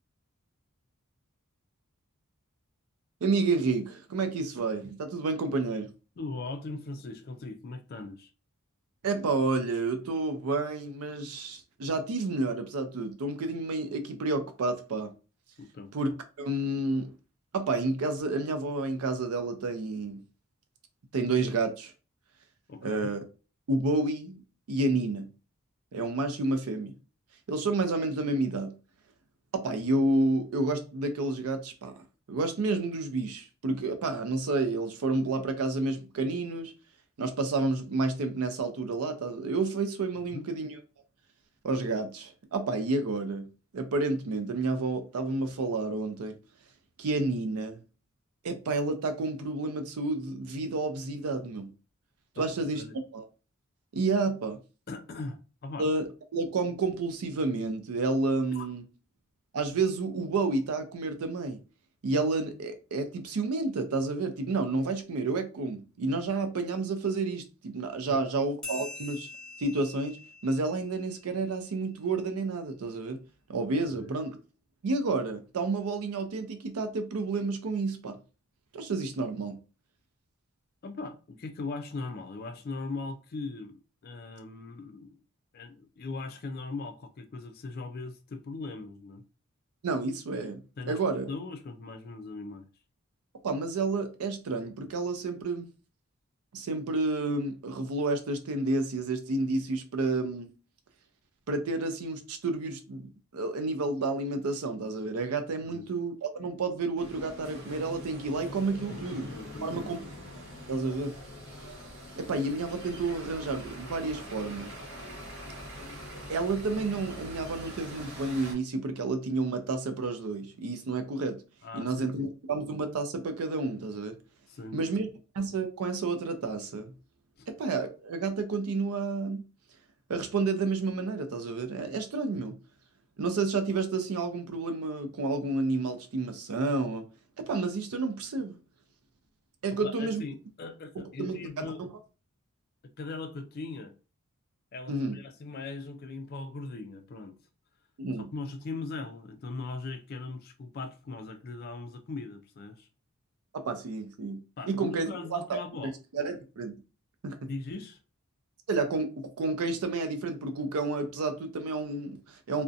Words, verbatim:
Amigo Henrique, como é que isso vai? Está tudo bem, companheiro? Tudo ótimo, Francisco, contigo, como é que estamos? Epá, olha, eu estou bem, mas já tive melhor, apesar de tudo. Estou um bocadinho meio aqui preocupado, pá. Então, Porque, hum, ah pá, em casa, a minha avó em casa dela tem, tem dois gatos, ok. eh, o Bowie e a Nina. É um macho e uma fêmea. Eles são mais ou menos da mesma idade. Ah pá, e eu, eu gosto daqueles gatos, pá. Eu gosto mesmo dos bichos, porque, pá, não sei, eles foram lá para casa mesmo pequeninos, nós passávamos mais tempo nessa altura lá, tá? Eu afeiçoei-me ali um bocadinho aos gatos. Ah pá, e agora? Aparentemente, a minha avó estava-me a falar ontem que a Nina, epá, ela está com um problema de saúde devido à obesidade, meu. Tu Estás a achas isto sério? normal? E ah, pá, Ah, pá, ela, ela come compulsivamente, ela... hum, às vezes o, o Bowie está a comer também. E ela é, é tipo ciumenta, estás a ver? Tipo, não, não vais comer, eu é que como. E nós já a apanhámos a fazer isto. Tipo, na- já, já houve algumas situações, mas ela ainda nem sequer era assim muito gorda nem nada, estás a ver? Obesa, pronto. E agora? Está uma bolinha autêntica e está a ter problemas com isso, pá. Tu achas isto normal? ah, pá, o que é que eu acho normal? Eu acho normal que. hum, é- eu acho que é normal qualquer coisa que seja obeso ter problemas, não é? Não, isso é. Até nas Agora, pessoas, quanto mais nos animais. opá, mas ela é estranho porque ela sempre, sempre revelou estas tendências, estes indícios para para ter assim uns distúrbios a a nível da alimentação, estás a ver? A gata é Hum. muito. Ela não pode ver o outro gato estar a comer, ela tem que ir lá e come aquilo tudo. De forma como. Estás a ver? Epá, e a minha avó tentou arranjar várias formas. Ela também não. A minha avó não teve muito bem no início porque ela tinha uma taça para os dois e isso não é correto. E Ah, nós sim, então sim. tivemos uma taça para cada um, estás a ver? Sim. Mas mesmo com essa, com essa outra taça, epá, a gata continua a responder da mesma maneira, estás a ver? É, é estranho, meu. Não sei se já tiveste assim algum problema com algum animal de estimação. Epá, mas isto eu não percebo. É Ah, que eu pá, estou é mesmo assim, a, a- com o eu comportamento da tive. gata. Não... A cadela que eu tinha, ela também era Uhum, assim mais um bocadinho para o gordinha, pronto. Só que uhum. nós já tínhamos ela, então nós é que éramos culpados porque nós é que lhe dávamos a comida, percebes? Ah pá, sim, sim. Pá, E com no cães, caso lá da está, tua com cães se avó, calhar é diferente. diz isso? Se calhar com, com cães também é diferente, porque o cão, apesar de tudo, também é um, é um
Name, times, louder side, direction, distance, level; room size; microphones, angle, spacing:
voice 1, 3.2-5.9 9.0-15.1 15.9-16.1 16.4-17.1 17.5-20.2 21.1-21.9 22.8-23.2 23.7-24.4 24.7-25.3 25.9-26.9 27.5-28.8 29.5-32.0 32.3-36.7 37.2-40.7 41.6-46.3 47.0-47.8 48.4-51.7 52.4-52.8 53.1-53.2 53.9-54.6 55.8-58.8 59.5-61.6 62.0-69.3 69.6-70.2 70.4-73.2 73.5-74.4 74.8-78.2 78.7-79.6 89.8-91.3 93.4-95.7 96.5-100.5 101.5-109.3 109.6-110.0 110.7-111.1 112.2-114.7 116.1-121.4 121.7-124.1 124.7-125.1 125.4-126.9 127.5-129.5 130.1-132.6 133.2-137.0 137.4-138.6 139.6-140.2 141.2-141.4 141.6-141.9 144.9-145.2 148.0-148.3 153.5-156.7 157.2-157.5 158.7-162.6, right 3 dB, 80° right, 0.5 m, -30 dB
voice 2, 6.2-8.3 15.6-15.9 22.7-23.1 40.2-40.5 52.4-52.5 52.7-53.0 54.9-55.9 58.6-58.7 68.1-68.2 73.8-74.2 80.8-85.2 85.5-89.2 90.8-91.0 91.3-92.7 105.6-105.9 108.9-109.8 121.6-122.3 124.5-125.0 127.4-127.5 139.7-141.8 143.0-143.9 144.7-147.4 148.3-152.9 154.6-155.9 157.5-158.0, left 3 dB, 45° left, 0.3 m, -39 dB
sound 1, 68.6-71.7, left 3 dB, 5° left, 1.1 m, -44 dB
sound 2, 107.0-118.5, equal, 55° right, 0.9 m, -43 dB
2.5 x 2.1 x 2.5 m
head